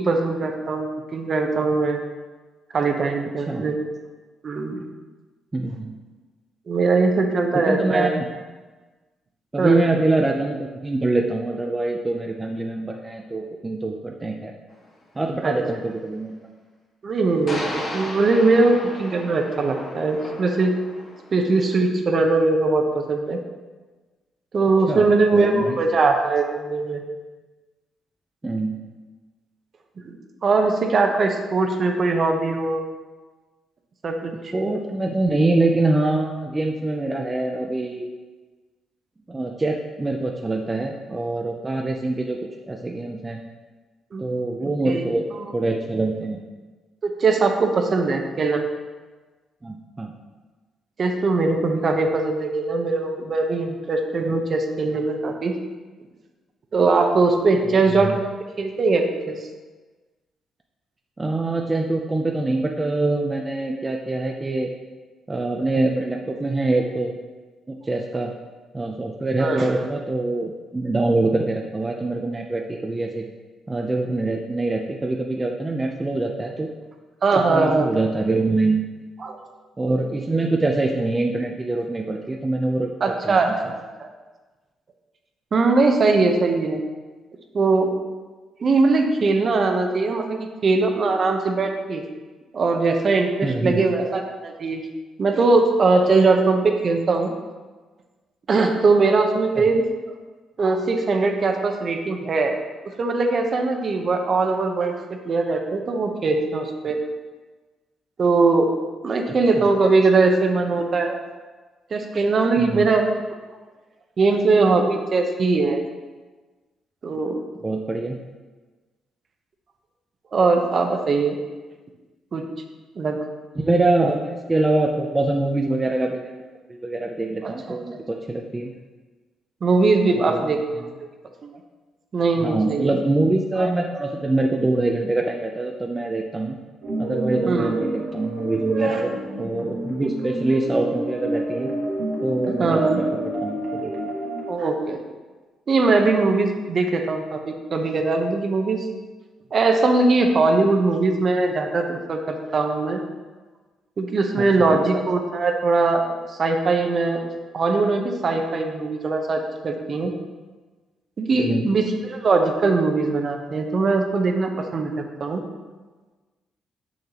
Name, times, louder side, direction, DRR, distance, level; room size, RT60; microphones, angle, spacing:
voice 1, 0.0-2.0 2.7-3.8 4.4-4.9 6.7-8.1 9.6-9.8 15.4-15.5 17.0-20.7 21.3-23.4 24.5-27.0 30.0-30.2 30.4-32.8 34.0-34.5 44.1-44.2 44.6-45.0 47.0-48.6 51.0-55.5 56.7-59.4 69.4-69.7 77.2-77.9 79.2-79.4 83.0-84.1 85.5-86.8 87.5-87.9 88.6-92.0 92.5-94.8 95.2-97.3 98.5-99.8 100.6-102.5 103.0-104.9 105.3-107.0 108.2-108.7 109.0-111.2 111.9-113.1 114.2-115.8 117.0-117.4 120.3-121.3 122.3-122.4 123.0-123.2 127.4-127.8 129.6-130.9 131.4-131.5 132.1-132.9 133.6-133.7 137.5-137.7 138.7-139.0 142.6-143.0 144.5-145.0 145.7-148.9 149.5-153.0 154.0-156.0 156.3-157.2 157.5-160.1 161.2-165.4, right 3 dB, 45° right, 4 dB, 0.8 m, -21 dB
voice 2, 5.5-6.0 7.5-8.3 9.5-14.5 15.2-16.4 24.9-25.8 28.4-28.8 34.5-38.1 39.3-42.4 42.7-43.4 44.2-45.3 45.5-46.4 49.6-50.1 57.6-58.2 61.2-64.7 65.3-67.2 67.7-68.3 68.7-73.3 73.7-76.7 77.3-78.8 79.8-83.7 93.4-93.8 99.5-99.6 109.2-109.3 112.6-112.9 117.6-118.2 123.6-126.3 126.7-128.7 130.1-130.6 132.4-136.6 137.0-139.1 139.4-141.7 142.2-144.1 154.4-154.8 161.3-161.7, right 2 dB, 20° right, 1 dB, 0.5 m, -24 dB
sound 1, 14.7-14.8 17.5-21.8, left 1 dB, 40° left, 1.6 m, -35 dB
sound 2, 136.8-144.5, right 1 dB, 75° right, 1.7 m, -29 dB
6.5 x 6.5 x 2.9 m, 1.3 s
cardioid pair, 90°, 0 cm